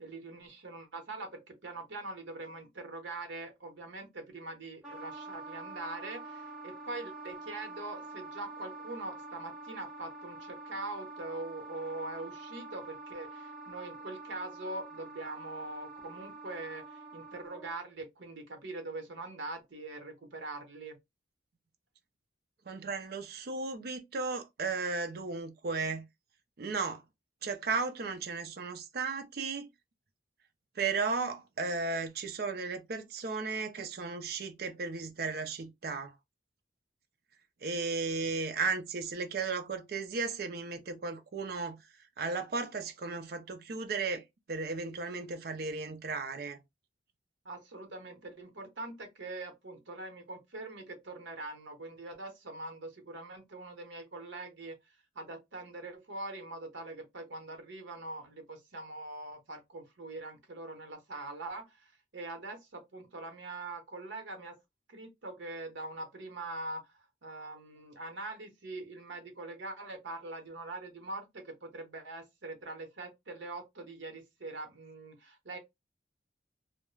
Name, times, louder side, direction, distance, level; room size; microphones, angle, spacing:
voice 1, 0.0-21.0 47.4-54.8 55.1-64.6 64.9-75.6, right 2 dB, 80° right, 0.8 m, -43 dB
Wind instrument woodwind instrument, 4.8-17.7, right 3 dB, 5° right, 0.7 m, -46 dB
voice 2, 22.7-26.1 26.6-27.0 27.4-29.7 30.8-36.1 37.6-41.8 42.2-44.2 44.5-46.6, right 4 dB, 55° right, 0.4 m, -35 dB
2.3 x 2.1 x 3.1 m
head